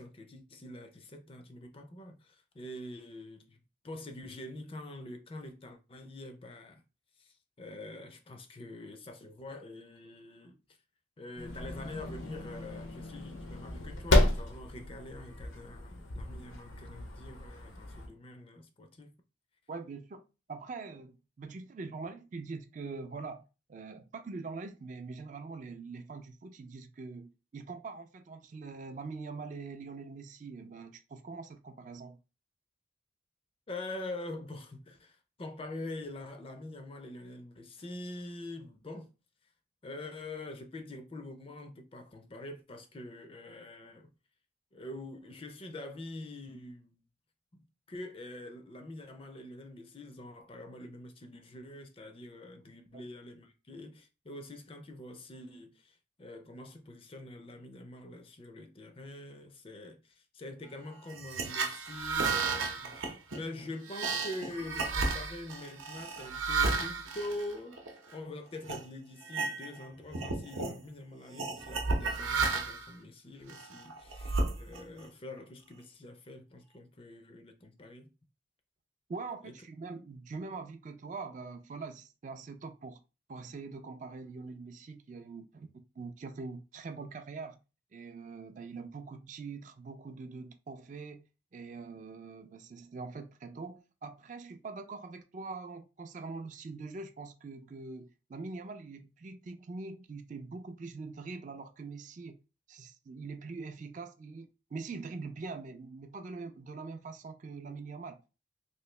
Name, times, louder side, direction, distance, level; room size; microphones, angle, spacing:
voice 1, 0.0-6.8 7.2-10.6 11.2-19.1 33.7-39.1 39.8-44.1 44.7-47.0 47.5-78.1 79.4-79.5, left 2 dB, 30° left, 0.4 m, -45 dB
sound 1, 11.4-18.1, left 1 dB, 75° left, 0.7 m, -32 dB
voice 2, 19.7-20.2 20.5-32.2 52.9-53.1 62.8-62.9 79.1-83.0 83.3-85.7 86.0-87.6 87.9-102.4 102.7-108.4, right 4 dB, 40° right, 0.3 m, -43 dB
sound 2, 61.1-68.1 68.6-68.8 69.2-69.8 70.1-70.8 71.4-72.9 73.5-75.0, right 4 dB, 85° right, 0.7 m, -33 dB
3.0 x 2.6 x 3.2 m
head